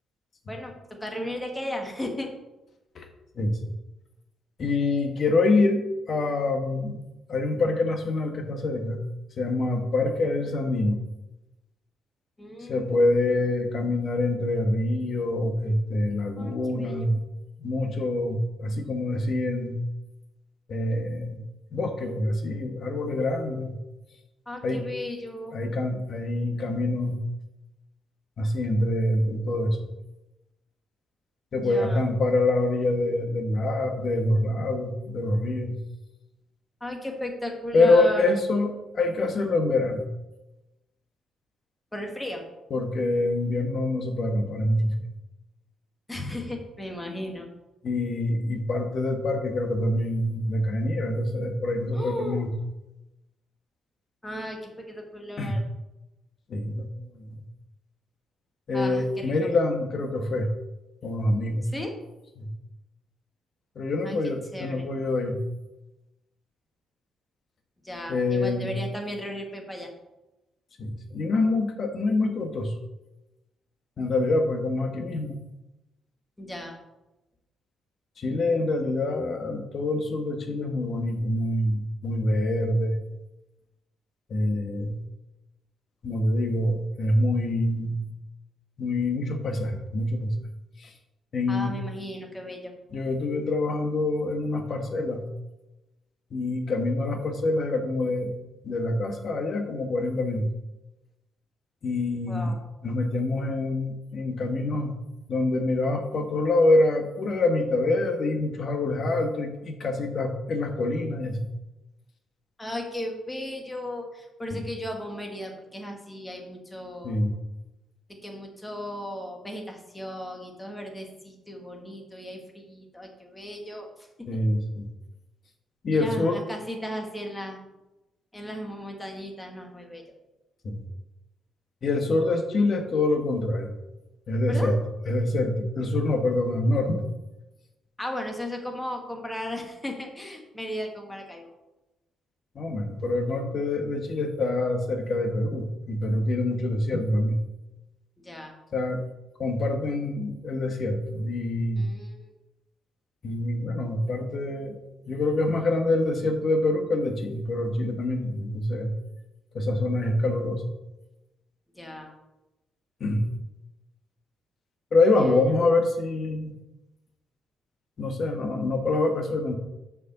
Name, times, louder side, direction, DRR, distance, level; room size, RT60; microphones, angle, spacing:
voice 1, 0.5-2.3 12.4-13.0 16.4-17.1 24.5-25.6 31.5-32.1 36.8-38.3 41.9-42.4 46.1-47.5 51.9-52.5 54.2-55.6 58.7-59.3 61.7-61.9 64.0-64.2 64.5-64.9 67.8-69.9 76.4-76.7 91.5-92.7 102.3-102.6 112.6-117.2 118.2-123.9 125.9-127.6 128.3-130.0 134.5-134.7 138.0-141.5 148.2-148.5 151.8-152.3 161.8-162.1 165.2-165.3, left 1 dB, 15° left, 2 dB, 1.9 m, -36 dB
voice 2, 3.3-3.8 4.6-7.0 7.3-9.0 9.4-11.0 12.7-17.2 17.6-19.8 20.7-21.4 21.7-23.7 24.6-24.8 25.5-27.2 28.4-29.9 31.5-35.7 37.7-40.1 42.7-44.9 47.8-52.5 55.4-55.5 56.5-56.9 57.1-57.4 58.7-60.5 61.0-61.7 62.4-62.5 63.7-65.4 68.1-68.7 70.8-72.7 74.0-75.4 78.2-83.0 84.3-85.0 86.0-88.0 88.8-90.4 90.8-90.9 91.3-91.8 92.9-95.3 96.3-98.3 98.6-100.5 101.8-102.5 102.8-104.9 105.3-111.5 114.5-114.6 117.0-117.3 124.3-124.9 125.8-126.4 130.6-130.8 131.8-133.7 134.3-134.8 135.0-137.1 142.5-147.4 148.7-149.0 149.4-151.9 153.2-154.8 155.1-158.9 159.5-160.6 163.0-163.2 164.9-166.5 168.0-169.5, left 2 dB, 50° left, 4 dB, 1.6 m, -25 dB
6.8 x 5.4 x 6.7 m, 0.98 s
cardioid pair, 90°, 0 cm